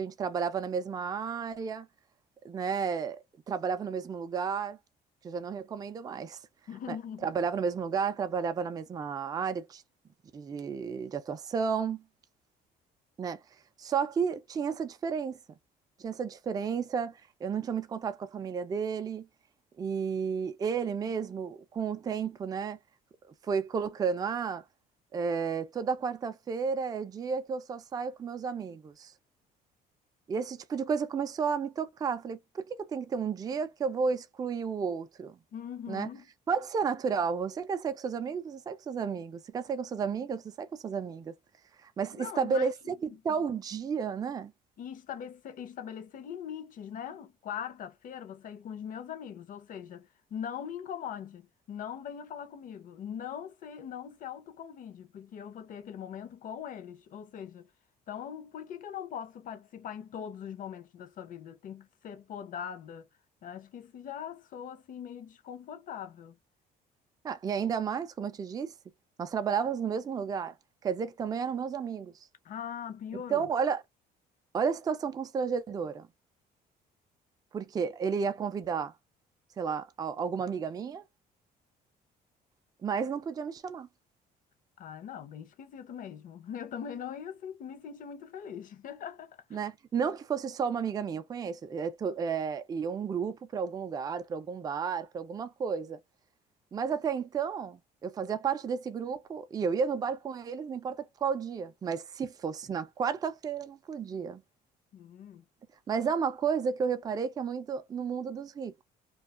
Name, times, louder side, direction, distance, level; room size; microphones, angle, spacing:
voice 1, 0.0-1.9 2.4-4.8 5.2-6.4 6.9-7.0 7.2-9.8 10.3-12.0 13.2-13.4 13.8-15.4 16.0-19.3 19.8-22.8 23.4-24.6 25.1-29.1 30.3-35.4 35.9-36.1 36.5-41.3 41.8-44.5 67.2-68.7 69.2-70.5 70.8-72.1 73.3-73.8 74.5-76.1 77.5-78.9 79.6-81.0 82.8-83.9 89.5-96.0 96.7-104.4 105.9-108.8, right 6 dB, 20° right, 0.3 m, -32 dB
voice 2, 6.7-7.3 35.5-36.3 42.1-42.9 43.5-43.6 44.8-57.7 58.1-63.1 63.4-66.4 72.4-73.5 84.8-89.6 104.9-105.4, left 8 dB, 50° left, 0.6 m, -41 dB
2.3 x 2.2 x 2.4 m
cardioid pair, 110°, 17 cm